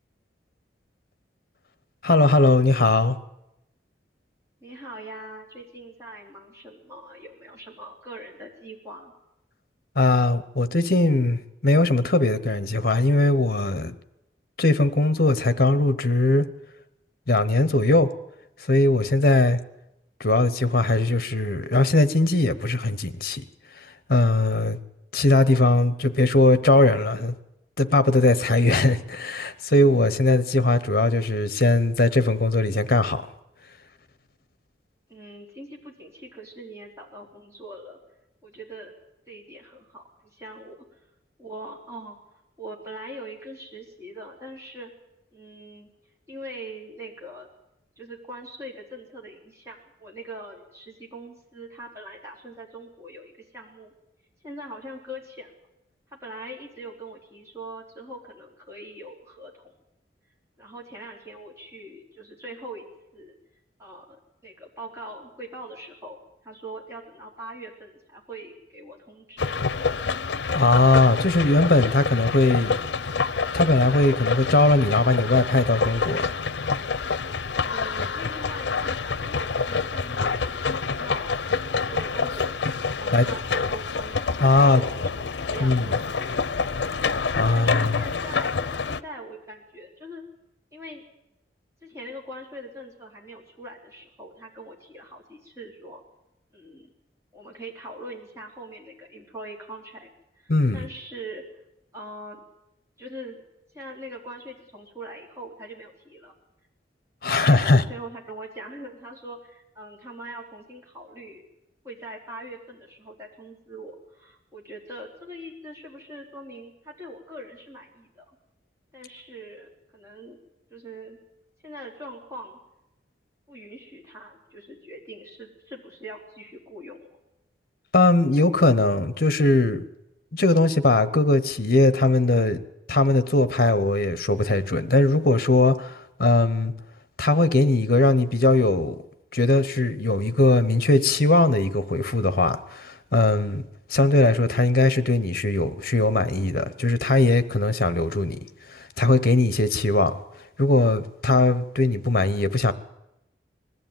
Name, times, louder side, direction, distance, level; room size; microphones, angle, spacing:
voice 1, 2.0-3.2 10.0-13.9 14.6-16.5 17.3-18.1 18.7-19.6 20.2-23.4 24.1-24.8 25.1-27.3 27.8-33.2 70.5-72.7 73.5-76.3 83.1-83.3 84.4-84.8 85.6-85.9 87.4-88.0 100.5-100.9 107.2-107.8 127.9-129.8 130.3-132.6 132.9-136.7 137.2-139.0 139.3-143.6 143.9-148.4 148.7-150.2 150.6-152.7, left 2 dB, 55° left, 1.0 m, -20 dB
voice 2, 4.6-9.1 35.1-38.0 38.4-38.9 39.3-40.0 40.3-40.8 41.4-42.2 42.6-44.9 45.3-45.9 46.3-47.5 48.0-53.9 54.4-55.5 56.1-59.7 60.6-62.9 63.1-63.3 63.8-64.2 64.4-66.2 66.4-69.6 77.7-81.3 81.7-86.5 87.5-90.2 90.7-91.0 91.8-96.0 96.5-96.9 97.3-100.1 100.4-101.4 101.9-102.4 103.0-103.4 103.7-106.3 107.3-111.4 111.8-118.2 118.9-120.4 120.7-121.2 121.6-122.6 123.5-127.1, right 1 dB, 15° right, 4.1 m, -42 dB
sound 1, 69.4-89.0, left 5 dB, 75° left, 0.6 m, -27 dB
20.5 x 14.0 x 9.2 m
head